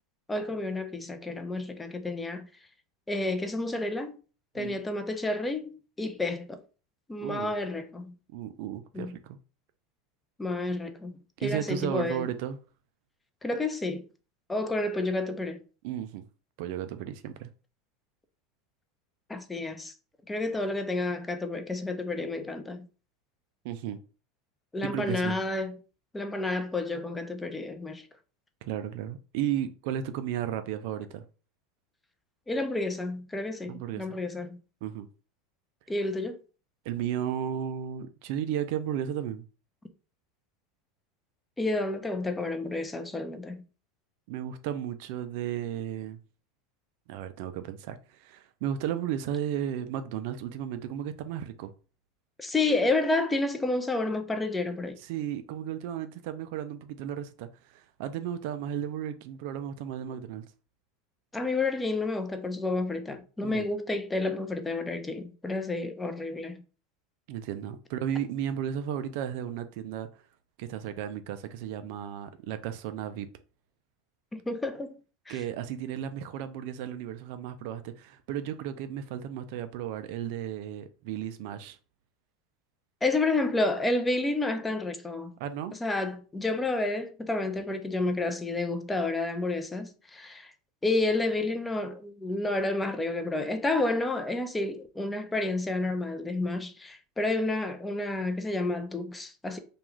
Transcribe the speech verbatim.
Hoy comí una pizza que era muy rica, que tenía eh, queso mozzarella, Mm, tenía tomate cherry y pesto. mm, Muy rico, mm, uh, qué rico. muy rico. ¿Y Era ese es tu así, tipo sabor de... favorito? Creo que sí. O con el pollo gato puré. Ujú, pollo gato feliz siempre. Así es. Creo que todo lo que tenga gato puré, queso gato puré me encanta. Ujú, La yo creo que sí. empanada, de- la empanada de pollo con gato puré es muy rico. Claro, claro. ¿Y cuál es tu comida rápida favorita? Y la hamburguesa, creo que sí, la Hamburguesa. hamburguesa. Ujú. ¿Y el tuyo? El mío, yo diría que hamburguesa también. ¿Y de dónde te gusta comer hamburguesa usualmente? Me gusta mucho de... A ver, tengo que pensar. Me gusta la hamburguesa de McDonald's últimamente, como que está más rico. Sí, es verdad, tiene así como un sabor más parrillero por ahí. Sí, como que últimamente está mejorando un poquito la receta. Antes me gustaba más el de Burger King, pero ahora me gusta más el de McDonald's. A mí Burger King no me gusta por su papa frita. No me Mm, gusta y la papa frita de Burger King. Pero es así, horrible. entiendo. Pero mi, mi hamburguesa favorita es de una tienda que está cerca de mi casa que se llama La Casona V I P. Que así tiene la mejor hamburguesa del universo, jamás probaste. Pero yo creo que me falta más todavía probar el de Billy Smash. Ese, por ejemplo, el Billy no es tan rico. Ah, O ¿no? sea, yo probé justamente porque yo me creo así degustadora de hamburguesas. Y el de Billy no, no era el más rico que probé. Está bueno, es así, una experiencia normal de Smash. Pero hay una, una que se llama Tux, así.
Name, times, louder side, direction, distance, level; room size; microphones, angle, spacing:
voice 1, 0.3-2.5 3.1-4.2 4.5-6.6 7.1-8.2 8.9-9.2 10.4-12.2 13.4-14.1 14.5-15.6 19.3-19.9 20.3-22.9 24.7-25.8 26.1-28.1 32.5-34.6 35.9-36.4 41.6-43.6 52.4-55.0 61.3-66.6 74.3-74.9 75.3-75.4 83.0-85.3 85.8-90.5 90.8-99.6, left 2 dB, 15° left, 0.4 m, -30 dB
voice 2, 7.2-7.5 8.3-9.4 11.4-12.6 15.8-16.3 16.6-17.5 23.6-24.0 24.8-25.4 28.6-31.2 33.7-34.1 34.8-35.1 36.9-39.4 44.3-46.2 47.1-51.7 55.0-60.4 63.4-63.7 67.3-70.1 70.6-73.3 75.3-81.8 85.4-85.7, right 10 dB, 65° right, 0.3 m, -34 dB
2.3 x 2.3 x 3.0 m
hypercardioid pair, 95°, 0 cm